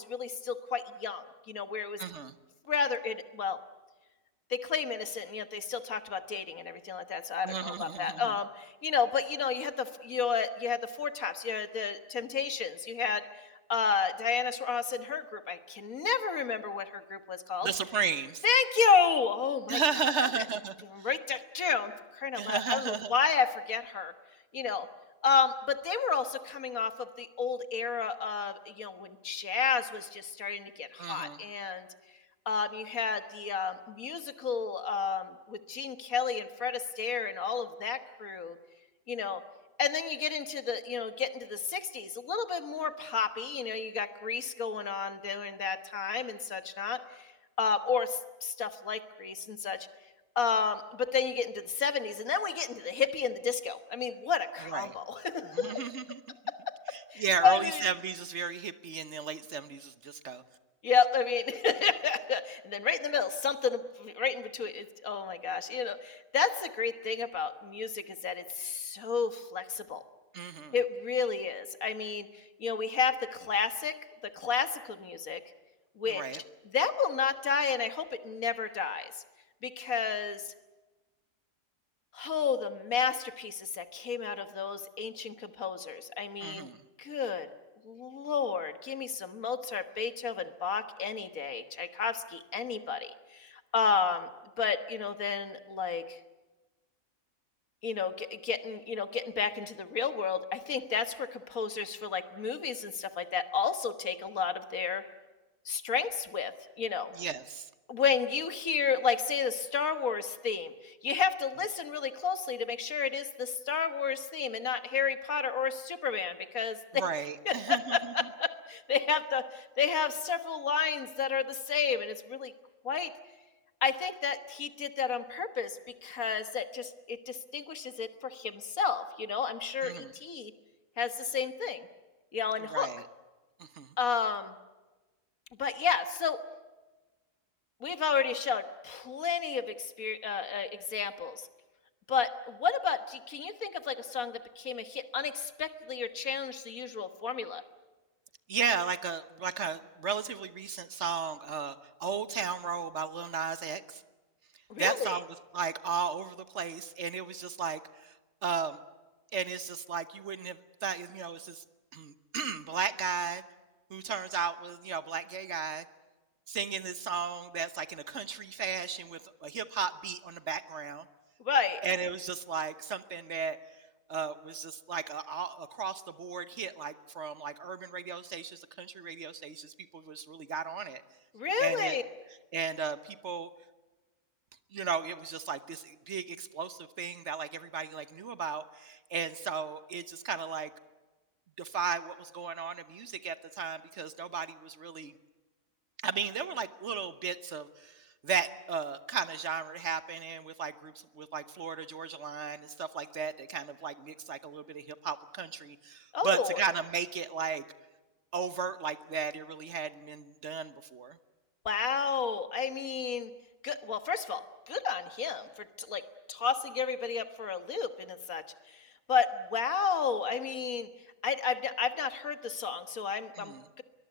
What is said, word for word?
really still quite young, you know, where it was Mhm. rather it well, they claim innocent, and yet they still talked about dating and everything like that. So I don't know about that. Um, you know, but you know, you had the f- you know, you had the Four Tops, you had the Temptations, you had uh Diana Ross and her group. I can never remember what her group was The called. Supremes. Thank you. Oh my god, write that down for crying out loud. I don't know why I forget her. You know, um, but they were also coming off of the old era of you know when jazz was just starting to get hot, Mhm. and um, you had the um, musical um, with Gene Kelly and Fred Astaire and all of that crew. You know, and then you get into the you know get into the sixties, a little bit more poppy. You know, you got Grease going on during that time and such not uh, or s- stuff like Grease and such. Um, but then you get into the seventies, and then we get into the hippie and the disco. I mean, what a Right. combo! Yeah, I early mean, seventies was very hippie, and then late seventies was disco. yep. I mean, and then right in the middle, something right in between. It's oh my gosh, you know that's the great thing about music is that it's so flexible. Mhm. It really is. I mean, you know, we have the classic, the classical music, Right. which that will not die, and I hope it never dies because oh, the masterpieces that came out of those ancient composers. I mean, Mhm. good lord, give me some Mozart, Beethoven, Bach any day, Tchaikovsky, anybody. Um, but you know, then like you know, get, getting you know getting back into the real world, I think that's where composers for like movies and stuff like that also take a lot of their strengths with. You know, Yes. when you hear, like, say, the Star Wars theme, you have to listen really closely to make sure it is the Star Wars theme and not Harry Potter or Superman because they Right. they have the they have several lines that are the same, and it's really quite. I think that he did that on purpose because that just it distinguishes it for himself. You know, I'm sure Mhm. E T has the same thing. You know, and Hook. Right. Mhm. Um, but yeah, so we've already shown plenty of exper- uh, uh, examples. But what about, do- can you think of like a song that became a hit unexpectedly or challenged the usual formula? Yeah, like a like a relatively recent song, uh, "Old Town Road" by Lil Nas X. That Really? song was, like, all over the place, and it was just like, um and it's just like you wouldn't have thought, you know, it's this black guy who turns out was, you know, black gay guy singing this song that's, like, in a country fashion with a hip hop beat on the background, Right. and it was just, like, something that, uh, was just, like, a all across the board hit, like, from, like, urban radio stations to country radio stations, people just really got on it, and it Really? and, uh, people you know, it was just like this e big explosive thing that, like, everybody, like, knew about, and so it just kinda, like, defied what was going on in music at the time because nobody was really I mean, there were, like, little bits of that, uh, kinda genre happening with, like, groups with, like, Florida Georgia Line and stuff like that, that kind of, like, mixed, like, a little bit of hip hop with country, but to Oh, kinda make it, like, overt like that, it really hadn't been done before. wow. I mean, good. Well, first of all, good on him for t- like tossing everybody up for a loop and such. But wow, I mean, I, I've n- I've not heard the song, so I'm I'm Mhm.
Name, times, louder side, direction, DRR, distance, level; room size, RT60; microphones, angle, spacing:
voice 1, 0.0-2.0 2.7-3.6 4.5-17.7 18.4-19.8 20.2-20.4 20.9-24.1 24.5-24.9 25.2-31.9 32.5-38.6 39.1-39.4 39.8-47.3 47.6-49.9 50.4-55.8 56.5-56.7 57.1-57.8 60.8-70.0 70.7-74.0 74.3-75.4 76.0-76.2 76.7-79.1 79.6-80.4 82.1-86.7 87.0-87.5 87.8-94.3 94.6-96.2 97.8-105.0 105.7-107.1 107.9-117.0 117.5-122.5 122.8-123.1 123.8-130.5 131.0-131.9 132.3-132.9 134.0-134.5 135.6-136.4 137.8-141.5 142.1-147.6 154.7-155.2 171.4-171.8 181.3-182.0 206.1-206.6 211.7-213.3 213.6-216.0 216.3-220.9 221.2-223.8, left 6 dB, 90° left, 11 dB, 1.9 m, -31 dB
voice 2, 2.0-2.4 7.4-8.3 17.6-18.4 19.7-21.1 22.4-23.1 31.0-31.4 54.6-55.0 55.5-56.2 56.9-60.4 70.3-70.8 76.1-76.4 86.4-86.8 107.1-107.7 116.9-118.1 129.8-130.1 132.7-133.0 133.6-133.9 148.5-154.0 154.8-155.3 155.5-158.1 158.4-158.8 159.3-161.6 161.9-163.4 163.9-165.9 166.5-171.1 171.8-173.6 174.1-181.0 181.6-182.0 182.5-183.5 184.7-190.7 191.6-195.2 196.0-207.6 208.3-211.2 223.4-223.7, right 6 dB, 60° right, 14 dB, 1.4 m, -35 dB
23.0 x 21.0 x 9.4 m, 1.2 s
omnidirectional pair, 1.4 m